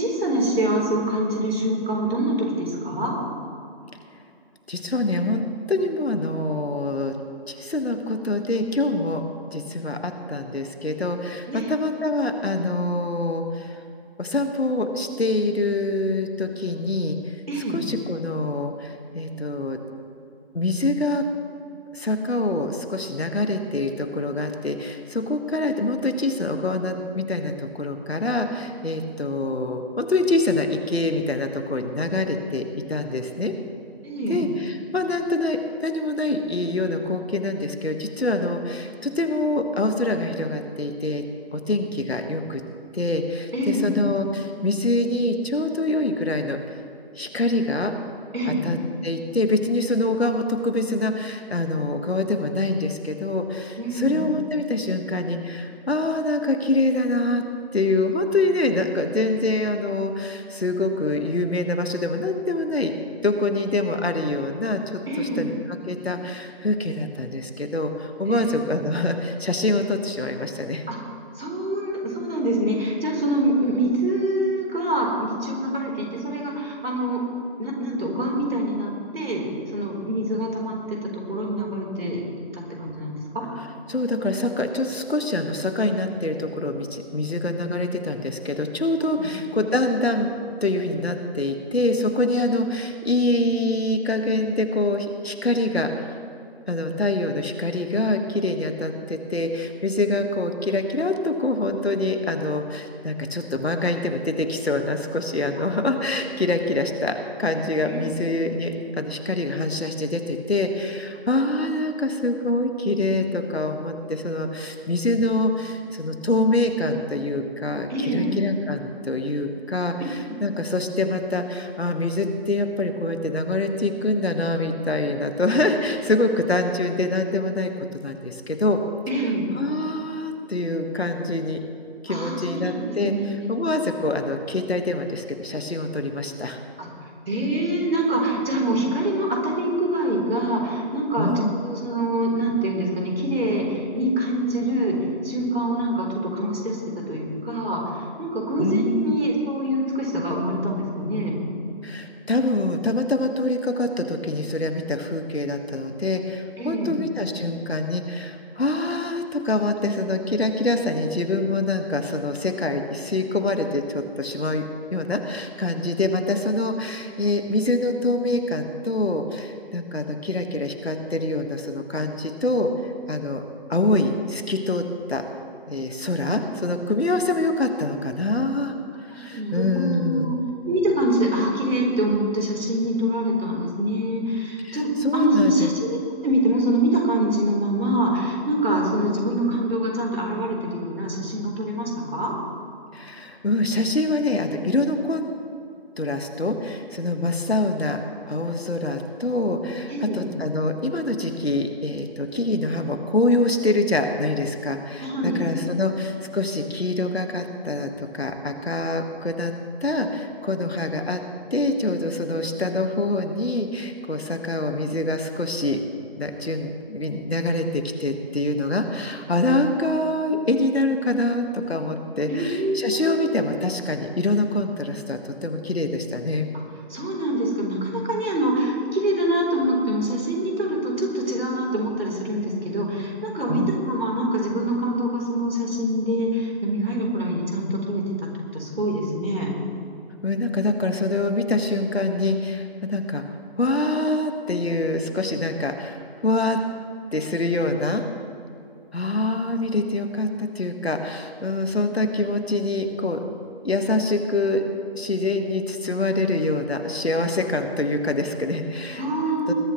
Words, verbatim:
小さな幸せを感じる瞬間はどんな時ですか？実はね、ほんとにもうあの、小さなことで今日も実はあったんですけど、ま、たまたまあの、お散歩をしている時に、ええ。少しこの、えっと、水が坂を少し流れているところがあって、そこからでほんとに小さな小川なみたいなところから、えっと、ほんとに小さな池みたいなところに流れていたんですね。えで、え。ま、なんとない何もないような光景なんですけど、実はあの、とても青空が広がっていて、お天気が良くって、えで、そえ。の水にちょうど良いぐらいの光がえ当たっえ。ていて、別にその小川も特別なあの、小川ではないんですけど、うそれをほんとん。見た瞬間に、「ああ、なんか綺麗だな」っていう、ほんとにね、なんか全然あの、すごく有名な場所でもなんでもない、どこにでもあるようなちょっえとした見かえ。けた風景だったんですけど、思わずあの、ええ。写真を撮ってしまいましたね。あ、そうそうなんですね。じゃあその、み水が一応流れていて、それがあの、ななんて小川みたいになって、その水が溜まってたところに流れていったって感じなんですか？そう、だから坂ちょっと少しあの、坂になっているところをみち水が流れてたんですけど、ちょうどこええ。う段々という風になっていて、そこにあの、いい加減でこう、ひ光があの、太陽の光が綺麗に当たってて、水がこうキラキラっとこうほんとにあの、なんかちょっと漫画にでも出てきそうな少しあの、キラキラした感じが水にあの、光が反射して出てて、「ああ、なんかすごい綺麗」とか思って、その水のその透明感というか、えキラキラえ。感というか、ええ。なんかそしてまた、「あ、水ってやっぱりこうやって流れていくんだな」みたいなと、すごく単純でなんでもないことなんですけど、ええ。「ああ」っていう感じに気持ちああ、になっそうなんですて、ね。思わずこうあの、携帯電話ですけど、写真を撮りました。あ、ええ、なんか、じゃあもう光の当たり具合が、なんかちょっうん。とその、なんて言うんですかね、綺麗に感じる瞬間をなんかちょっと醸し出してたというか、なんか偶うー然にん。そういう美しさが生まれたんですかね？多分、たまたま通りかかった時にそれを見た風景だったので、えほんと見え。た瞬間に、「ああ」とか思って、そのキラキラさに自分もなんかその世界に吸い込まれてちょっとしまうような感じで、またその、え、水の透明感と、なんかあの、キラキラ光ってるようなその感じと、あの、青い透き通った、え、空、その組み合わせも良かったのかな。あ、なうるほど。ーん。見た感じで、ああ、綺麗って思って写真に撮られたんですね。じゃ、あの、そのそうなんです。写真に撮ってみても、その見た感じのまま、なんかその自分の感動がちゃんと表れてるような写真が撮れましたか？うん、写真はね、あの、色のコントラスト、その真っ青な青空と、えあとあえ。の、今の時期、えっと、木々の葉も紅葉してるじゃないですか。だかはい。らその少し黄色がかったとか、赤くなった木の葉があって、ちょうどその下の方にこう坂を水が少し、なじゅんび流れてきてっていうのが、あ、なんか絵になるかなとか思っうて、写ーん。真を見ても確かに色のコントラストはとっても綺麗でしたね。あ、そうなんですか。なかなかね、あの、綺麗だなと思っても、写真に撮るとちょっと違うなって思ったりするんですけど、なんか見たうん。まま、なんか自分の感動がその写真で蘇るくらいにちゃんと撮れてたってことすごいですね。うん、なんかだからそれを見た瞬間に、あ、なんか、わあっていう少しなんか、ふわってするような、ああ、見れて良かったというか、うん、そんな気持ちにこう、優しく自然に包まれるような幸せ感というかですかね。あとあ。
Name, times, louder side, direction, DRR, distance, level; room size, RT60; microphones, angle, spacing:
voice 1, 0.0-3.1 11.5-11.8 17.5-17.8 34.0-34.4 43.5-44.0 48.3-48.6 53.8-54.2 65.1-65.6 68.3-68.5 70.9-71.0 71.4-77.2 77.6-82.2 82.5-83.5 89.2-89.3 107.8-108.4 117.9-118.4 129.1-129.4 132.1-133.5 136.8-136.9 137.3-145.0 145.2-146.8 147.1-147.8 148.2-151.3 156.6-156.9 179.1-180.4 180.6-192.3 199.9-200.3 205.0-205.4 222.3-223.2 226.9-239.5 259.0-259.5, right 1 dB, 65° right, -1 dB, 3.8 m, -25 dB
voice 2, 4.7-5.4 5.7-7.1 7.5-13.7 14.2-17.4 17.7-19.8 20.5-21.2 21.9-33.5 34.3-41.2 41.5-42.6 42.9-46.6 47.2-47.9 48.5-48.8 49.0-57.4 57.7-62.9 63.2-70.8 83.9-96.1 96.7-128.8 129.6-131.7 132.0-133.1 133.5-136.6 141.2-141.5 148.6-149.2 151.8-164.6 164.9-173.4 173.7-175.2 175.7-178.7 179.1-180.3 184.6-185.7 192.9-195.3 196.0-198.0 198.3-209.5 209.8-211.2 211.5-215.8 216.2-226.5 233.5-233.7 240.2-243.2 243.6-246.6 247.1-248.0 248.9-253.2 253.6-254.6 254.9-259.0, left 2 dB, 75° left, 6 dB, 1.5 m, -25 dB
20.5 x 12.0 x 3.1 m, 2.6 s
figure-of-eight pair, 150°, 32 cm